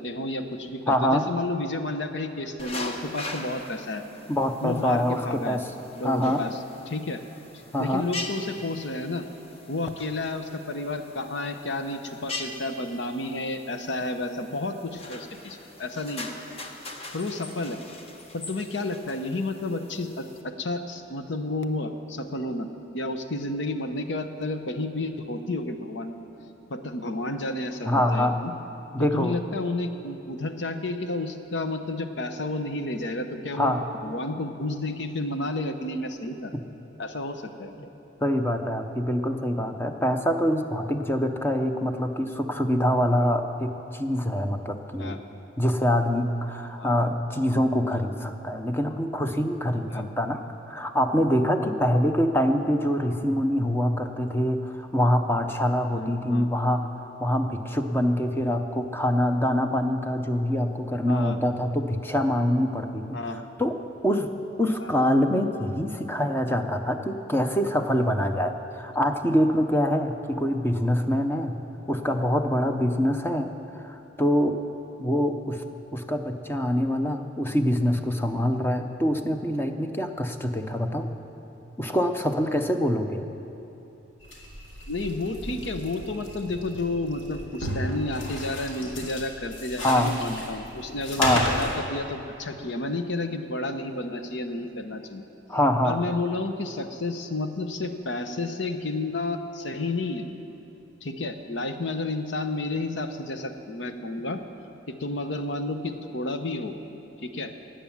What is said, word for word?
ले हो या कुछ भी हाँ करते हो, जैसे हाँ मान लो विजय मल्ल्या का ही केस ले लो, उसके पास तो बहुत पैसा है, बहुत वो पैसा मार है के उसके भागा है पास। हाँ लोगों के हाँ पास, ठीक है, हाँ लेकिन लोग हाँ तो उसे कोस रहे हैं ना, वो अकेला है, उसका परिवार कहाँ है क्या नहीं, छुपा फिरता है, बदनामी है, ऐसा है वैसा, बहुत कुछ है उसके पीछे, ऐसा नहीं है, पर वो सफल है। पर तुम्हें क्या लगता है यही मतलब अच्छी अच्छा मतलब वो हुआ सफल होना, या उसकी जिंदगी मरने के बाद अगर कहीं भी होती होगी, भगवान पता, भगवान जाने ऐसा हाँ होता है हाँ कि, तो देखो तुम्हें लगता है उन्हें उधर जाके क्या उसका मतलब जब पैसा वो नहीं ले जाएगा तो क्या वो हाँ भगवान को घूस दे के फिर मना लेगा कि नहीं मैं सही था, ऐसा हो सकता है क्या? सही बात है आपकी, बिल्कुल सही बात है। पैसा तो इस भौतिक जगत का एक मतलब कि सुख सुविधा वाला एक चीज़ है, मतलब हाँ कि जिससे आदमी अ, चीज़ों को खरीद सकता है, लेकिन अपनी खुशी नहीं खरीद हाँ सकता ना। आपने देखा कि पहले के टाइम पे जो ऋषि मुनि हुआ करते थे, वहाँ पाठशाला होती थी, हाँ वहाँ वहाँ भिक्षुक बन के फिर आपको खाना दाना पानी का जो भी आपको करना हाँ होता था तो भिक्षा मांगनी पड़ती थी। हाँ तो उस उस काल में यही सिखाया जाता था कि कैसे सफल बना जाए। आज की डेट में क्या है कि कोई बिजनेसमैन है, उसका बहुत बड़ा बिजनेस है, तो वो उस उसका बच्चा आने वाला उसी बिजनेस को संभाल रहा है, तो उसने अपनी लाइफ में क्या कष्ट देखा बताओ, उसको आप सफल कैसे बोलोगे? नहीं वो ठीक है, वो तो मतलब देखो जो मतलब पुश्तैनी आते जा रहा है, मिलते जा रहा है, करते जा रहा है, मैं हाँ मानता हूँ उसने अगर कुछ बड़ा हाँ कर दिया तो अच्छा किया, मैं नहीं कह रहा कि बड़ा नहीं बनना चाहिए, नहीं करना चाहिए, हाँ हाँ पर मैं बोल रहा हूँ कि सक्सेस मतलब सिर्फ पैसे से गिनना सही नहीं है, ठीक है। लाइफ में अगर इंसान मेरे हिसाब से, जैसा मैं कहूँगा कि तुम अगर मान लो कि थोड़ा भी हो, ठीक है,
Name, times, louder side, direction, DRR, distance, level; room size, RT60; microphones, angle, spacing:
voice 1, 0.0-4.0 4.6-5.6 6.0-6.6 6.9-7.2 7.8-9.2 9.7-16.3 17.1-17.8 18.3-22.7 22.9-26.2 26.7-28.5 29.0-33.7 34.0-36.5 37.0-37.7 45.0-45.4 46.8-47.0 49.9-50.1 55.9-56.5 61.1-61.4 63.1-63.4 64.8-64.9 84.9-95.2 95.8-100.3 101.0-104.4 104.9-106.7 107.2-107.5, left 2 dB, 65° left, 7 dB, 0.9 m, -31 dB
voice 2, 0.9-1.2 4.3-5.7 6.0-6.4 7.7-8.0 27.8-28.3 28.9-29.4 33.6-33.8 38.2-45.2 45.6-56.9 57.2-63.8 64.0-64.3 64.6-71.5 71.8-73.5 73.8-74.6 75.0-75.6 75.9-81.1 81.8-83.3 89.8-90.1 91.2-91.5 95.5-96.0, equal, 10° left, 6 dB, 0.7 m, -25 dB
sound 1, 2.6-20.4, left 2 dB, 30° left, 1.1 m, -41 dB
sound 2, 84.2-91.8, left 1 dB, 80° left, 2.5 m, -33 dB
18.0 x 8.9 x 7.2 m, 3.0 s
head